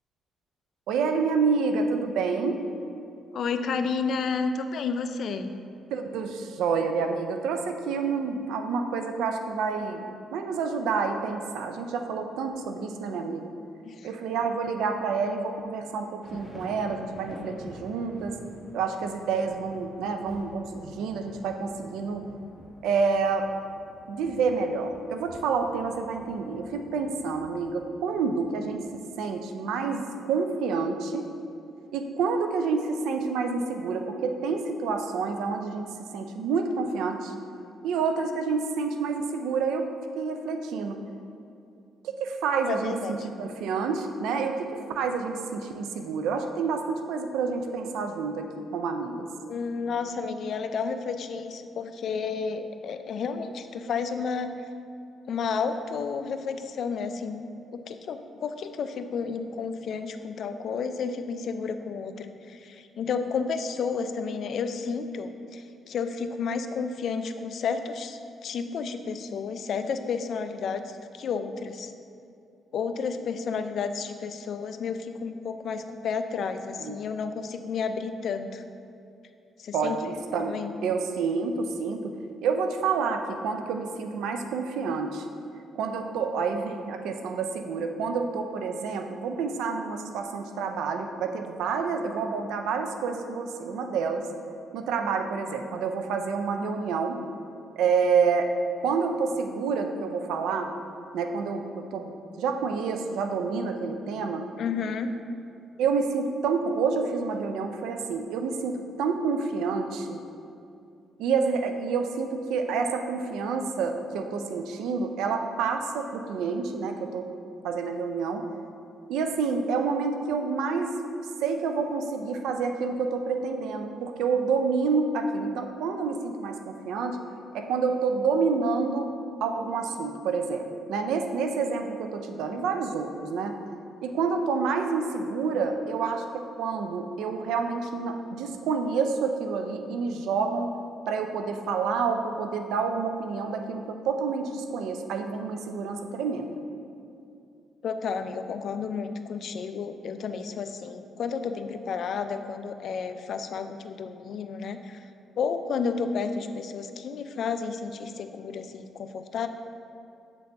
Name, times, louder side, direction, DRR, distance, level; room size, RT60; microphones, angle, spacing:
voice 1, 0.9-2.6 5.9-10.0 10.3-13.5 14.0-18.3 18.7-22.2 22.8-23.5 24.1-28.8 29.2-31.3 31.9-35.9 36.1-37.3 37.8-39.9 40.2-41.0 42.0-49.3 76.8-76.9 79.7-80.5 80.8-82.1 82.4-85.3 85.7-94.3 94.7-97.2 97.8-98.5 98.8-100.7 101.1-104.5 105.8-110.2 111.2-117.3 117.6-118.4 119.1-121.0 121.4-127.2 127.5-129.1 129.4-133.6 134.0-140.7 141.1-146.6, right 5 dB, 85° right, 6 dB, 0.4 m, -28 dB
voice 2, 3.3-5.5 13.8-14.1 42.7-43.2 49.5-54.5 55.3-71.9 72.7-78.6 79.6-80.0 80.4-80.7 104.6-105.1 147.8-155.1 155.4-159.5, left 5 dB, 65° left, 9 dB, 0.3 m, -31 dB
sound 1, 16.2-29.0, equal, 5° right, 1.0 m, -48 dB
7.5 x 4.0 x 3.4 m, 2.6 s
cardioid pair, 90°, 0 cm